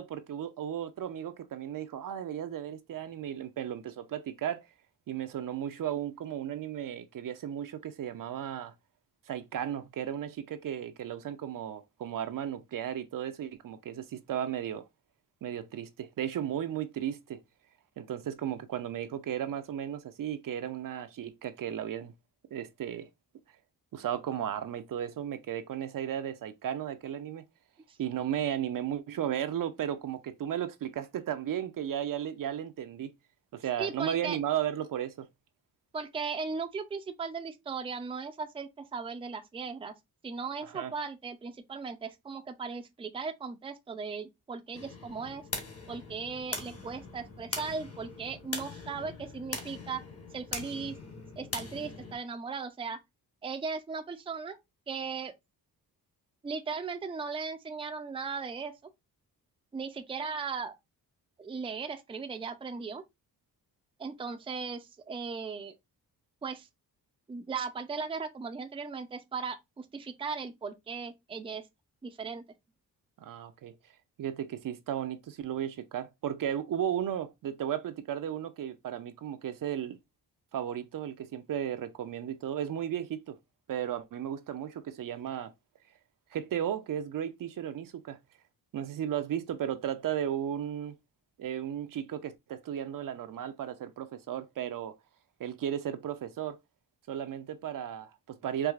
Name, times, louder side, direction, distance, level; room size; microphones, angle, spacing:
voice 1, 0.0-4.7 5.1-8.7 9.3-14.9 15.4-17.4 18.0-22.1 22.5-23.1 23.9-27.4 28.0-33.1 33.5-35.3 40.6-40.9 73.2-73.7 74.2-80.0 80.5-83.4 83.7-85.5 86.3-88.2 88.7-90.9 91.4-95.0 95.4-96.6 97.1-98.7, right 10 dB, 60° right, 0.6 m, -35 dB
voice 2, 33.8-34.4 35.9-39.9 40.2-45.4 45.9-50.0 50.3-50.9 51.4-53.0 53.4-54.6 54.9-55.3 56.4-58.7 59.7-60.7 61.4-63.0 64.0-65.7 66.4-66.7 67.3-71.6 72.0-72.4, right 5 dB, 15° right, 0.5 m, -37 dB
Clock Horror (One Shot), 44.7-52.2, left 3 dB, 40° left, 1.3 m, -41 dB
4.6 x 2.5 x 2.4 m
cardioid pair, 90°, 38 cm